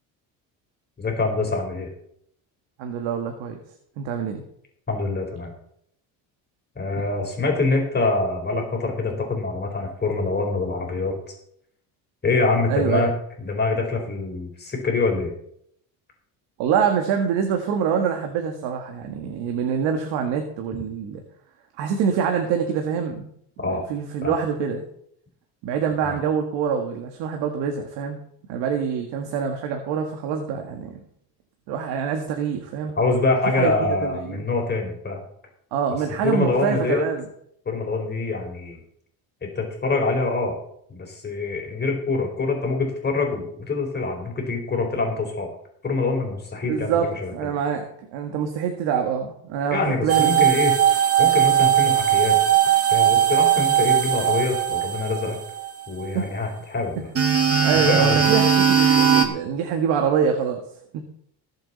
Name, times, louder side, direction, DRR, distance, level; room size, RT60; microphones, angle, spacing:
voice 1, 1.0-1.9 4.9-5.5 6.8-11.4 12.2-13.1 13.4-15.3 23.6-23.8 24.2-24.3 26.0-26.2 33.0-35.2 36.2-37.1 37.7-38.8 39.4-40.6 40.9-45.5 45.8-47.5 49.7-50.8 51.2-52.4 52.9-55.4 55.9-57.1 57.7-58.3, left 3 dB, 25° left, 1 dB, 4.2 m, -25 dB
voice 2, 2.8-3.6 4.0-4.4 7.0-7.1 12.7-13.1 16.6-21.2 21.8-23.3 23.6-24.8 25.6-28.2 28.5-30.9 31.7-32.9 33.5-33.7 34.0-34.4 35.7-37.2 46.7-47.8 48.1-50.5 56.1-56.2 57.6-60.6 60.9-61.0, right 7 dB, 80° right, 4 dB, 1.9 m, -25 dB
sound 1, 50.1-56.1 57.1-59.3, right 9 dB, 35° right, 1.8 m, -19 dB
19.5 x 7.8 x 4.2 m, 0.69 s
cardioid pair, 120°, 42 cm